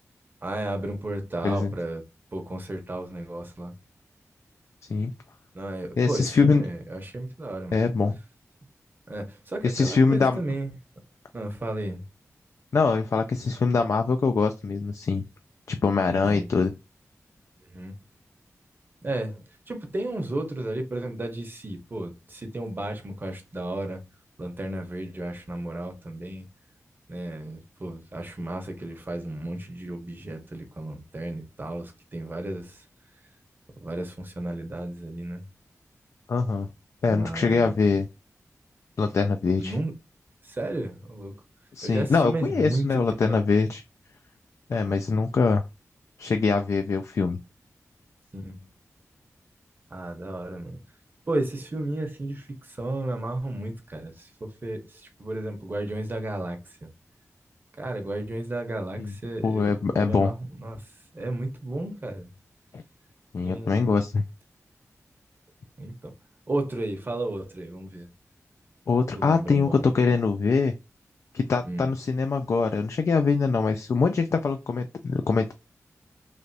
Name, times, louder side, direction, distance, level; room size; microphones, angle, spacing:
voice 1, 0.4-2.1 2.3-3.7 5.5-7.8 9.1-10.8 11.3-12.0 16.1-16.5 17.7-17.9 19.0-24.0 24.4-26.5 27.1-32.8 33.8-35.4 37.1-37.8 39.6-39.9 40.4-41.3 41.8-43.0 44.9-45.0 48.3-48.7 49.9-50.8 51.3-56.9 57.8-62.3 63.4-63.9 65.8-66.1 66.5-68.1 69.1-69.8 71.6-71.9, right 1 dB, 35° right, 0.8 m, -33 dB
voice 2, 6.0-6.6 7.7-8.2 9.6-10.4 12.7-15.2 15.7-16.7 36.3-36.7 37.0-38.1 39.0-39.8 41.7-43.8 44.7-45.6 46.2-47.4 59.0-59.1 59.4-60.3 62.7-62.8 63.3-64.2 68.9-70.7 71.3-75.5, left 4 dB, 60° left, 0.3 m, -23 dB
3.3 x 2.4 x 2.6 m
wide cardioid pair, 95°, 6 cm